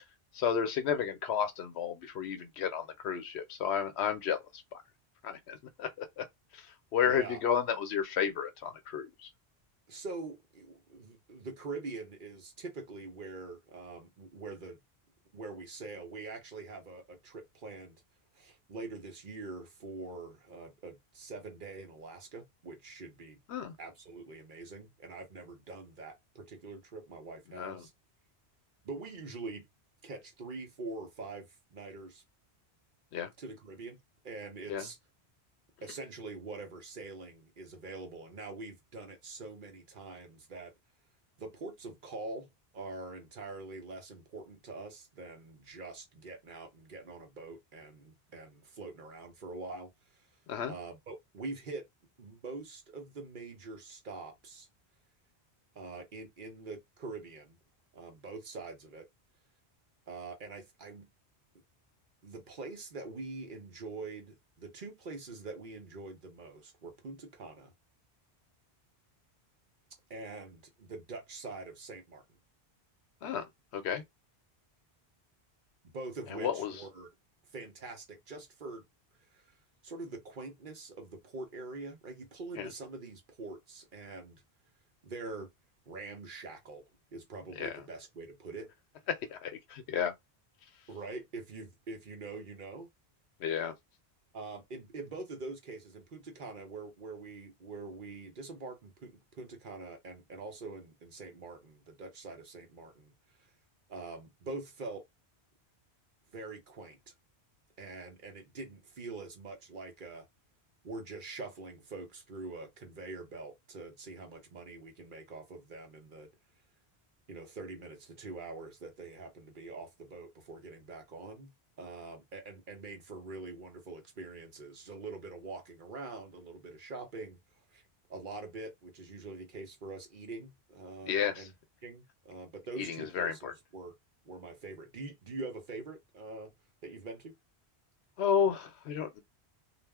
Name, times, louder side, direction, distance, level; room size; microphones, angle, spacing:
voice 1, 0.3-4.6 5.2-6.2 6.5-9.3 23.5-23.7 27.5-27.9 33.1-33.3 34.7-34.9 50.5-50.7 73.2-73.5 73.7-74.0 76.3-76.7 82.5-82.7 87.6-87.7 89.1-90.1 93.4-93.7 131.1-131.5 132.8-133.5 138.2-139.2, left 7 dB, 80° left, 0.9 m, -32 dB
voice 2, 7.1-7.4 9.9-14.8 15.3-18.0 18.3-23.4 23.8-27.9 28.8-29.7 30.0-32.2 33.4-35.0 35.8-40.7 41.4-50.2 50.7-51.9 52.2-54.7 55.7-57.6 57.9-59.1 60.1-61.1 62.2-67.7 70.1-72.2 75.8-77.1 77.5-78.8 79.3-79.5 79.8-84.4 85.0-85.5 85.9-86.8 87.1-88.7 90.9-92.9 94.3-103.1 103.4-103.5 103.9-105.0 106.3-107.1 107.8-110.3 110.8-116.3 117.3-121.5 121.8-127.4 127.7-127.8 128.1-131.5 131.8-134.0 134.2-136.5 136.8-137.3, right 3 dB, 55° right, 0.9 m, -44 dB
2.5 x 2.0 x 3.4 m
omnidirectional pair, 1.1 m